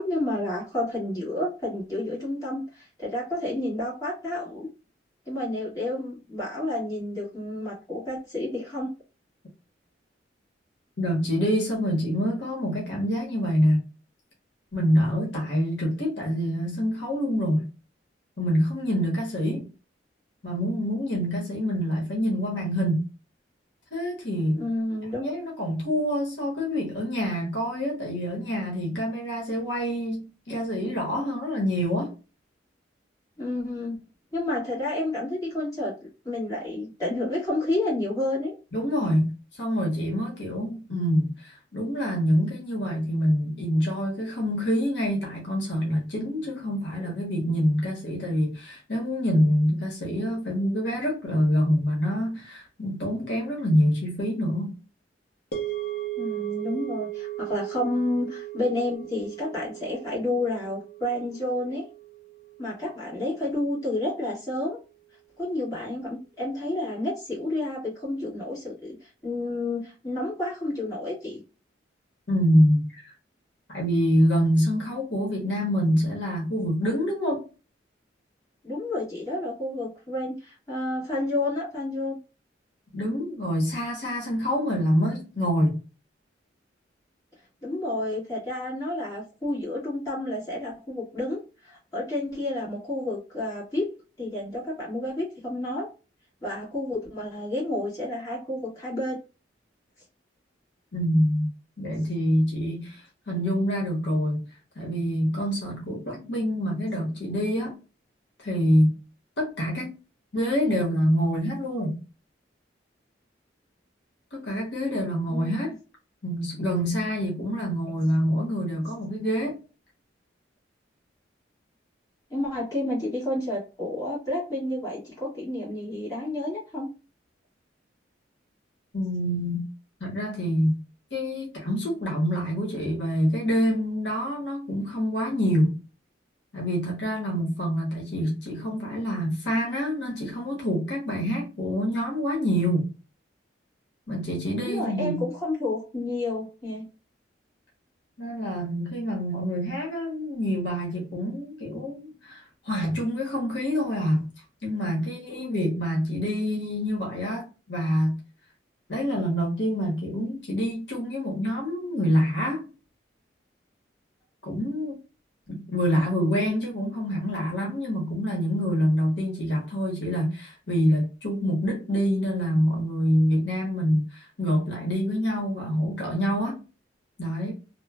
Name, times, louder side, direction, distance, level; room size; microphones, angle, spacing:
voice 1, 0.0-4.7 5.3-8.9 24.6-25.3 33.4-34.0 34.3-35.9 36.2-38.5 47.0-47.1 56.2-61.8 62.6-64.8 65.4-71.4 78.6-82.2 87.6-93.9 94.2-95.9 96.4-99.2 115.3-115.7 122.3-126.9 144.6-146.9, left 1 dB, 20° left, 1.5 m, -30 dB
voice 2, 11.0-13.8 14.7-17.7 18.4-19.7 20.4-23.1 23.9-24.6 25.2-32.1 38.7-54.7 72.3-73.1 73.7-77.4 82.9-85.8 100.9-101.5 101.8-104.5 104.8-107.8 108.4-109.0 109.4-109.9 110.3-112.0 114.3-115.7 116.2-119.6 128.9-129.7 130.0-130.8 131.1-135.8 136.5-142.9 144.1-145.2 148.2-154.3 154.6-158.2 158.9-162.7 164.4-165.0 165.5-176.6 177.2-177.5, equal, 70° left, 1.0 m, -26 dB
sound 1, 55.5-63.8, right 13 dB, 50° left, 0.7 m, -37 dB
3.0 x 2.1 x 2.3 m
head